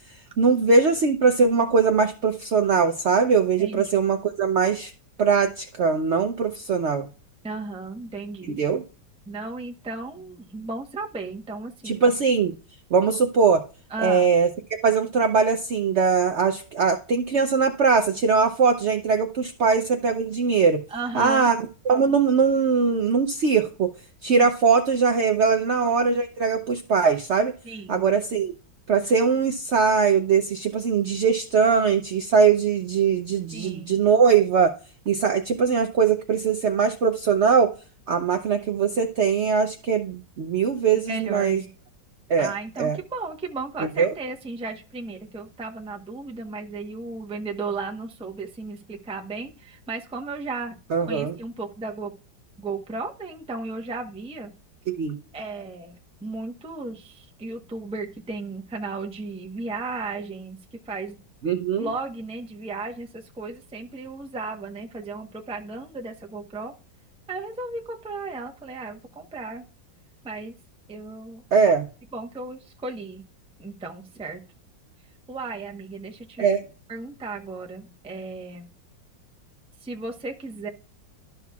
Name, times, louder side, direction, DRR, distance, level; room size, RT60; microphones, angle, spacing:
voice 1, 0.4-4.9 5.2-7.1 8.5-8.8 11.8-12.6 12.9-13.6 14.0-14.5 14.8-20.8 21.1-21.6 21.9-23.9 24.2-27.5 27.9-28.5 28.9-34.7 35.1-37.7 38.1-41.6 42.3-42.5 42.8-43.0 43.8-44.1 50.9-51.4 54.9-55.2 61.4-61.9 71.5-71.8 76.4-76.6, right 5 dB, 80° right, 5 dB, 0.6 m, -21 dB
voice 2, 3.6-3.9 7.4-8.6 9.3-12.1 13.9-14.3 20.9-21.5 24.3-24.5 27.6-28.1 33.5-33.9 41.1-41.7 42.4-50.8 51.0-52.1 52.6-54.5 55.3-61.2 61.8-66.7 67.3-69.6 70.2-70.6 70.9-71.4 72.1-73.2 73.6-74.4 75.3-76.4 76.9-78.7 79.8-80.7, right 3 dB, 5° right, 1 dB, 0.4 m, -35 dB
12.5 x 5.8 x 2.3 m, 0.35 s
omnidirectional pair, 2.0 m